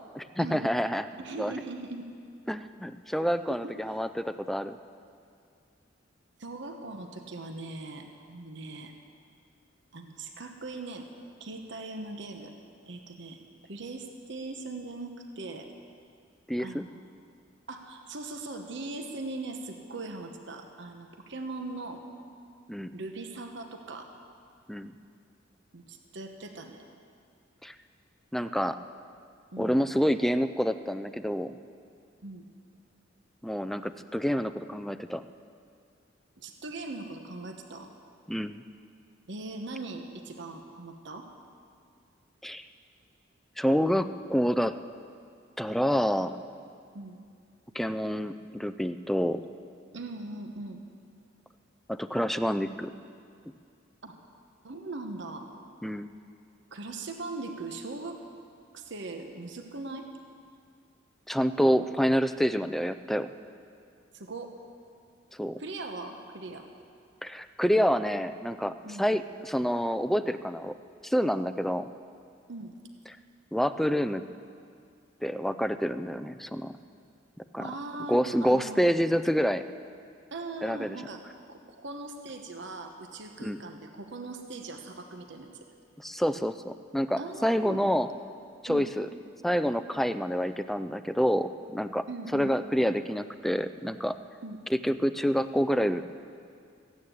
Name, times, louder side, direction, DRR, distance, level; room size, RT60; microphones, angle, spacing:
voice 1, 0.1-1.1 1.4-1.5 2.5-4.8 16.5-16.8 22.7-22.9 24.7-24.9 27.6-27.7 28.3-28.8 29.6-31.5 33.4-35.3 38.3-38.6 42.4-42.7 43.6-44.8 45.6-46.4 47.7-49.4 51.9-52.9 55.8-56.1 61.3-63.3 65.3-65.6 67.2-70.7 71.0-71.9 73.5-74.2 75.2-76.7 77.5-77.7 78.1-79.6 80.6-81.0 83.4-83.6 86.0-88.1 88.6-89.1 89.4-92.0 92.3-94.2 94.8-96.0, equal, ahead, 11 dB, 0.4 m, -27 dB
voice 2, 1.2-2.1 3.5-3.7 6.4-8.9 9.9-11.1 11.4-12.5 12.9-15.7 16.6-17.2 17.7-22.0 22.9-24.1 25.7-26.9 29.5-29.8 32.2-32.4 36.4-37.9 39.3-41.3 46.9-47.3 49.9-50.8 54.0-54.1 54.6-55.5 56.7-58.2 58.7-60.1 64.1-64.5 65.6-66.7 68.8-69.1 72.5-72.7 77.6-78.9 80.3-81.2 81.5-85.7 87.2-87.8 88.7-88.9 92.1-92.5 94.4-94.6, right 2 dB, 65° right, 4 dB, 1.1 m, -40 dB
14.5 x 9.5 x 8.7 m, 2.3 s
head